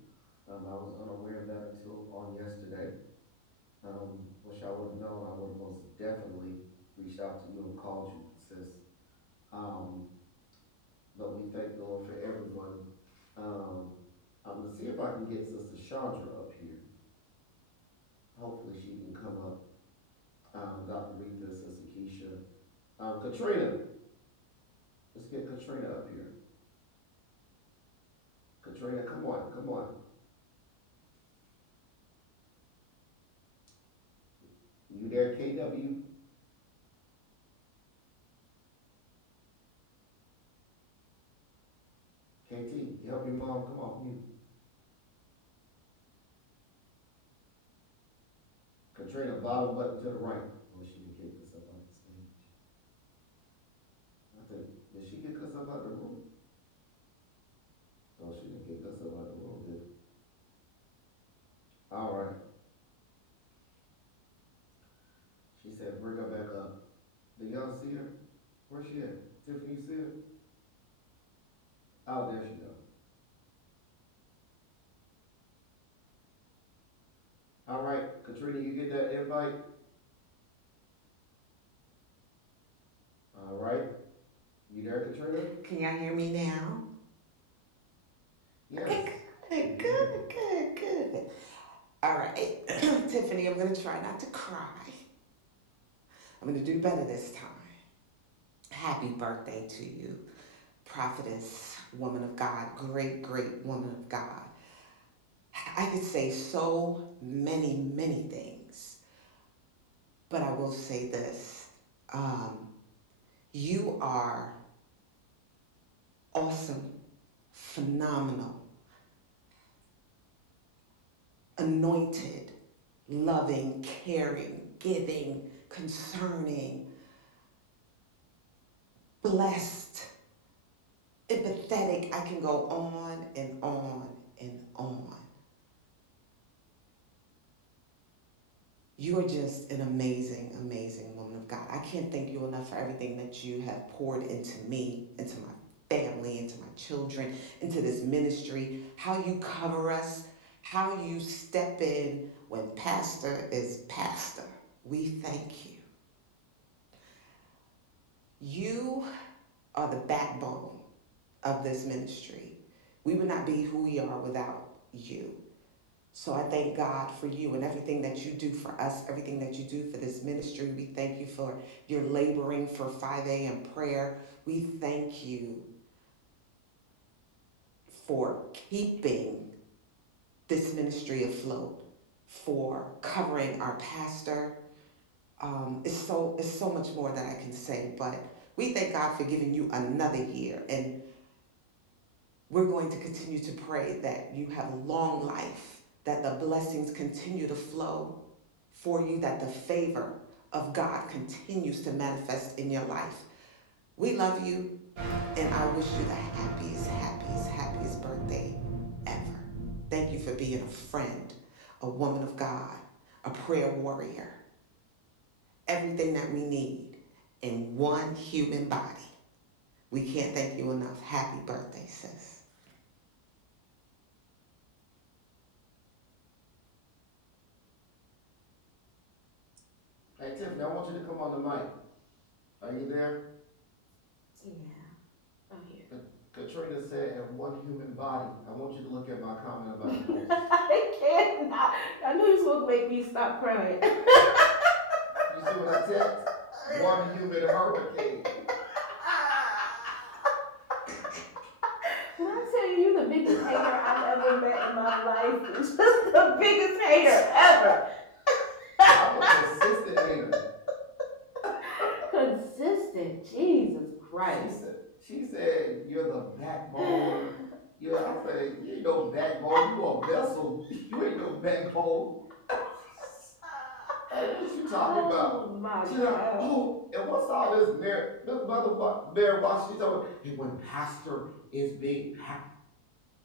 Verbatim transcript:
Um, I was unaware of that until on yesterday. Um, wish I would have known. I would have most definitely reached out to you and called you, sis. Um, but we thank the Lord for everyone. Um, I'm gonna see if I can get Sister Chandra up here. Hopefully she can come up. Um, Doctor Rita, Sister Keisha. Um, Katrina. Let's get Katrina up here. Katrina, come on, come on. You there, K W? K T, help your mom, come on, you. Katrina, bottom button to the right. Oh, she didn't kick us up on the stage. I think, did she kick us up out of the room? Oh, she didn't kick us up out of the room, did she? All right. She said, bring her back up. Do y'all see her? Where's she at? Tiffany, you see her? Oh, there she goes. All right, Katrina, you get that invite? All right. You there, Katrina? Can y'all hear me now? Yes. Okay, good, good, good, good. All right, Tiffany, I'm going to try not to cry. I'm going to do better this time. Happy birthday to you, prophetess, woman of God, great, great woman of God. I could say so many, many things, but I will say this. Um, you are awesome, phenomenal, anointed, loving, caring, giving, concerning, blessed, empathetic. I can go on and on and on. You are just an amazing, amazing woman of God. I can't thank you enough for everything that you have poured into me, into my family, into my children, into this ministry, how you cover us, how you step in when pastor is pastor. We thank you. You are the backbone of this ministry. We would not be who we are without you. So I thank God for you and everything that you do for us, everything that you do for this ministry. We thank you for your laboring for five A M prayer. We thank you for keeping this ministry afloat, for covering our pastor. Um, it's so, it's so much more that I can say, but we thank God for giving you another year. And we're going to continue to pray that you have long life, that the blessings continue to flow for you, that the favor of God continues to manifest in your life. We love you, and I wish you the happiest, happiest, happiest birthday ever. Thank you for being a friend, a woman of God, a prayer warrior, everything that we need in one human body. We can't thank you enough. Happy birthday, sis. Hey, Tiffany, I want you to come on the mic. Are you there? Yeah, I'm here. Katrina said, in one human body. I want you to look at my comment about it. I cannot. I knew this would make me stop crying. You see what I text? One human hurricane. When I tell you, you're the biggest hater I've ever met in my life. It's just the biggest hater ever. I'm a consistent hater. Consistent, Jesus Christ. She said, she said you're the backbone. You're, I said, you ain't no backbone. You a vessel. You ain't no backbone. Hey, what you talking about? Oh my she God. Like, oh, and what's all this Mary, this mother Mary Watson, she's talking about, hey, when pastor is being,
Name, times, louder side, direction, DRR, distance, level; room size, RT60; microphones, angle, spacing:
voice 1, 0.5-2.9 3.8-6.5 7.0-8.2 8.5-8.6 9.5-10.0 11.1-12.8 13.4-13.9 14.4-16.8 18.4-19.5 20.5-22.3 23.0-23.7 25.1-26.3 28.6-29.9 34.9-36.0 42.5-44.2 48.9-50.4 50.7-51.3 51.7-51.8 52.0-52.2 54.3-54.6 54.9-56.1 58.2-59.8 61.9-62.3 65.6-66.7 67.4-68.1 68.7-69.1 69.5-70.1 72.1-72.7 77.7-79.5 83.3-83.8 84.7-85.5 88.7-88.9 89.8-90.1 230.2-231.6 232.6-233.1 235.9-236.0 236.3-240.2 245.3-246.1 246.7-248.3 248.6-250.0 250.9-251.2 252.3-252.5 253.2-255.3 257.1-257.7 258.9-260.3 261.4-262.1 264.3-264.7 265.0-267.3 267.8-272.1 272.5-273.3 274.1-275.3 275.8-281.2 281.5-282.3, left 1 dB, 35° left, -6 dB, 0.6 m, -34 dB
voice 2, 85.6-86.8 88.9-89.0 89.4-95.0 96.1-97.8 98.7-104.9 105.5-109.3 110.3-111.7 112.1-112.6 113.5-114.5 116.3-116.9 117.5-118.5 121.6-122.4 123.1-125.4 125.7-126.8 129.2-130.1 131.3-135.2 139.0-145.5 145.9-152.2 152.5-154.6 154.8-155.7 157.0-157.3 158.4-159.3 159.7-160.8 161.4-162.5 163.0-164.6 164.9-165.3 166.1-175.6 177.9-178.4 178.7-179.4 180.5-181.7 182.3-184.5 185.4-190.9 192.5-195.8 196.0-198.1 198.7-200.1 200.5-203.6 204.0-204.7 205.3-208.5 209.1-209.4 209.9-211.3 211.5-212.8 213.1-214.4 215.7-216.8 217.4-219.1 219.9-222.4, right 4 dB, 70° right, 2 dB, 0.9 m, -33 dB
sound 1, 205.0-211.0, right 3 dB, 85° right, 1.2 m, -35 dB
voice 3, 234.4-234.9 235.5-235.7 239.8-246.1 246.5-247.0 248.5-250.3 250.7-250.8 251.6-257.8 258.3-259.4 261.6-264.5 266.8-267.3 267.9-268.1 269.5-269.6 273.4-276.6, left 1 dB, 85° left, -3 dB, 0.5 m, -26 dB
2.7 x 2.6 x 2.6 m, 0.74 s
omnidirectional pair, 1.7 m